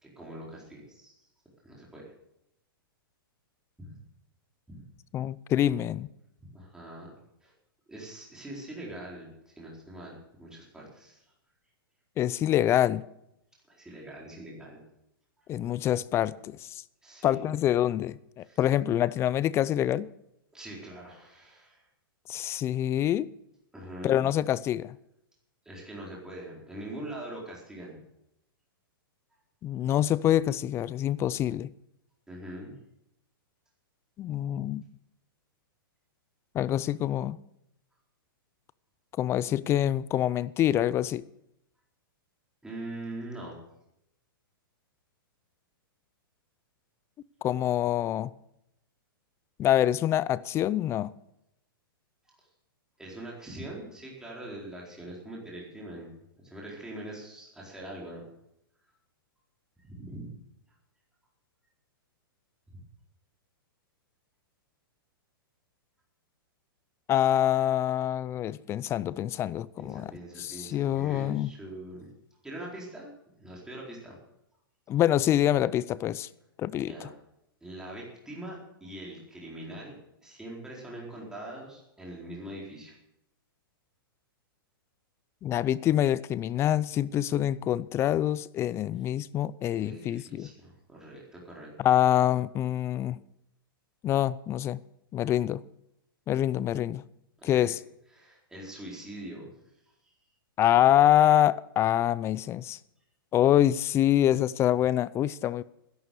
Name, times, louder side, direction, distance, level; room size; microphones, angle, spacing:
voice 1, 0.0-1.1 1.6-2.0 3.9-4.0 4.7-4.8 6.5-7.1 7.4-7.5 7.9-11.2 13.7-14.8 15.4-15.5 17.0-17.5 18.4-18.7 20.5-21.9 23.7-24.3 25.6-28.0 32.3-32.8 42.6-43.6 52.3-52.4 53.0-58.2 59.8-60.3 69.8-72.1 72.4-74.2 76.9-77.1 77.6-79.9 80.2-83.0 89.7-91.7 97.4-97.7 98.1-99.5 100.0-100.1, right 1 dB, 5° right, 4.3 m, -43 dB
voice 2, 5.1-6.1 12.2-13.0 15.5-16.8 17.2-20.1 22.3-23.3 24.0-25.0 29.6-31.7 34.2-34.8 36.5-37.4 39.2-41.2 47.4-48.3 49.6-51.1 67.1-70.1 70.4-71.5 74.9-76.3 76.6-77.1 85.4-90.5 91.8-93.2 94.0-94.8 95.1-95.6 96.3-97.0 97.4-97.8 100.6-102.8 103.3-105.6, left 12 dB, 20° left, 0.5 m, -25 dB
12.5 x 11.0 x 6.7 m
hypercardioid pair, 135°, 12 cm